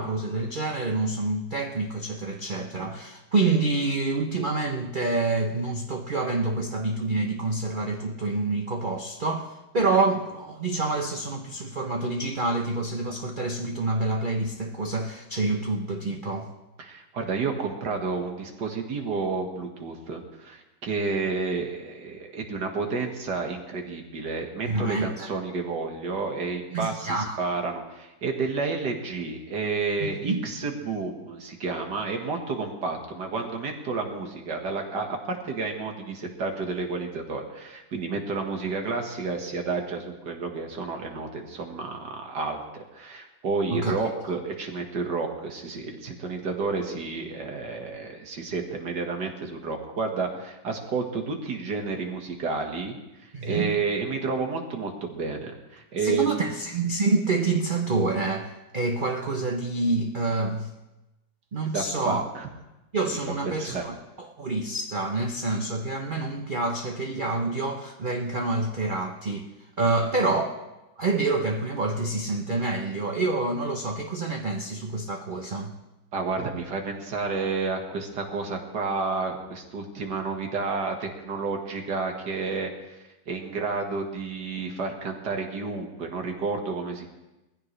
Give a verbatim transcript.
cose del genere, non sono un tecnico, eccetera, eccetera. Quindi ultimamente non sto più avendo questa abitudine di conservare tutto in un unico posto, però diciamo adesso sono più sul formato digitale, tipo se devo ascoltare subito una bella playlist e cose, c'è YouTube tipo. Guarda, io ho comprato un dispositivo Bluetooth che è di una potenza incredibile. Metto le Veramente. canzoni che voglio e i bassi Ah, sparano. È della L G, è mhm. X-Boom si chiama, è molto compatto, ma quando metto la musica, dalla- a, a parte che ha i modi di settaggio dell'equalizzatore, quindi metto la musica classica e si adagia su quello che sono le note, insomma, alte. Poi Ho il rock capito. e ci metto il rock, sì, sì, il sintonizzatore si, eh, si setta immediatamente sul rock. Guarda, ascolto tutti i generi musicali Mhm. e, e mi trovo molto molto bene. Secondo te il Ehm, sin- sintetizzatore è qualcosa di, eh, non Daft Punk, so, io mi sono fa una pensare. persona un po' purista, nel senso che a me non piace che gli audio vengano alterati. Eh, però è vero che alcune volte si sente meglio. Io non lo so, che cosa ne pensi su questa cosa? Ah, guarda, mi fai pensare a questa cosa qua, quest'ultima novità tecnologica che è in grado di far cantare chiunque, non ricordo come si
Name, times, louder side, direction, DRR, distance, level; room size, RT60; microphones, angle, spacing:
voice 1, 0.0-16.5 24.7-25.3 26.7-27.4 30.0-30.4 43.7-44.0 53.3-53.7 56.0-60.7 61.5-62.2 62.9-69.5 69.8-70.6 71.0-75.7, right 3 dB, 45° right, 2 dB, 0.6 m, -27 dB
voice 2, 16.8-53.0 53.2-56.5 61.6-62.5 63.4-63.8 76.1-82.7 83.3-87.1, right 4 dB, 65° right, 3 dB, 2.2 m, -30 dB
20.5 x 15.0 x 3.3 m, 1.0 s
omnidirectional pair, 2.0 m